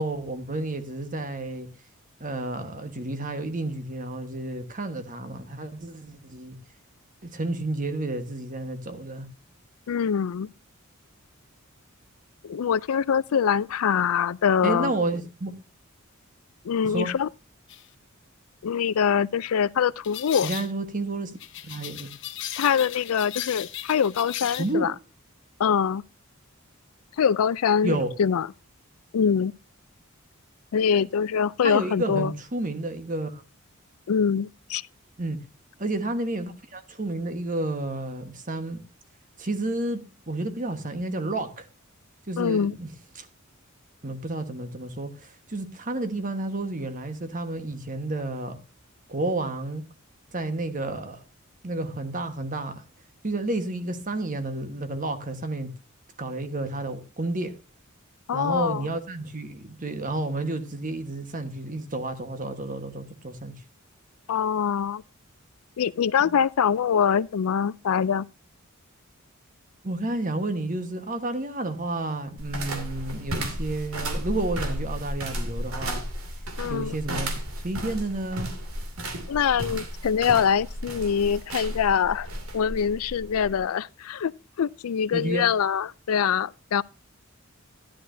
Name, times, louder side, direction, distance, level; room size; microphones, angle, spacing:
voice 1, 0.0-1.7 2.2-6.6 7.2-9.3 14.6-15.5 16.8-17.2 20.4-21.4 21.6-22.1 24.6-24.9 27.8-28.1 31.6-33.4 35.2-35.4 35.8-38.8 39.4-41.7 42.3-42.9 43.1-43.3 44.0-48.6 49.1-49.8 50.3-51.2 51.6-52.8 53.2-55.7 56.2-57.5 58.3-63.6 66.2-66.4 69.8-76.0 76.7-78.5 85.1-85.5, right 2 dB, 40° right, 1.3 m, -31 dB
voice 2, 9.9-10.5 12.4-14.9 16.6-17.3 18.6-20.5 22.6-24.9 25.6-26.0 27.2-28.5 29.1-29.5 30.7-32.3 34.1-34.9 42.4-42.8 58.3-58.9 64.3-65.0 65.8-68.3 76.6-76.9 79.3-82.3 82.5-84.3 84.6-86.8, left 7 dB, 85° left, 0.4 m, -24 dB
sound 1, 17.7-17.9 20.0-20.7 21.4-24.7, left 12 dB, 60° left, 1.0 m, -36 dB
sound 2, 72.4-83.6, equal, 80° right, 2.5 m, -33 dB
12.0 x 11.5 x 2.7 m
head